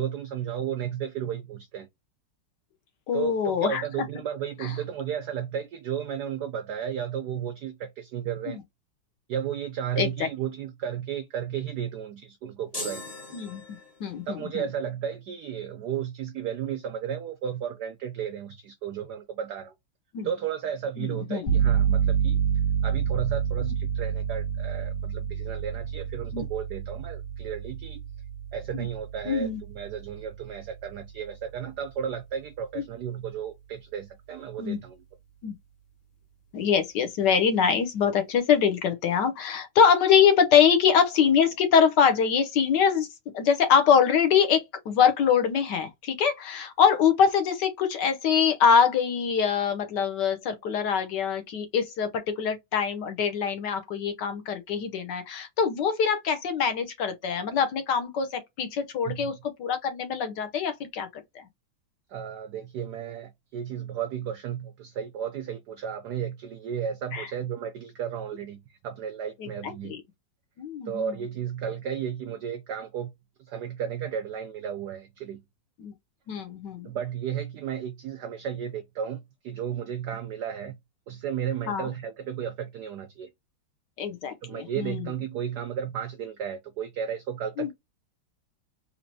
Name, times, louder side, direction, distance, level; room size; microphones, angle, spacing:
voice 1, 0.0-1.9 3.1-8.6 9.3-13.0 14.3-19.7 20.2-22.4 22.8-28.0 28.5-35.0 59.0-59.3 62.1-69.9 70.9-73.1 73.4-75.4 76.8-80.8 81.1-83.3 84.4-87.7, right 8 dB, 85° right, 0.9 m, -33 dB
voice 2, 3.1-3.8 8.5-8.6 10.0-10.1 13.3-13.6 14.0-14.2 20.1-20.3 21.0-21.4 23.6-23.7 26.3-26.5 28.7-28.9 29.3-29.6 34.6-34.8 35.4-35.5 36.5-43.1 43.3-61.2 67.1-67.3 69.4-70.0 70.6-71.1 75.8-75.9 76.3-76.9 81.7-81.9 84.0-85.0 87.6-87.7, left 7 dB, 70° left, 1.1 m, -24 dB
sound 1, 12.7-14.3, left 2 dB, 35° left, 0.6 m, -39 dB
sound 2, 21.5-32.0, right 8 dB, 50° left, 1.5 m, -28 dB
4.3 x 2.7 x 2.7 m
omnidirectional pair, 2.3 m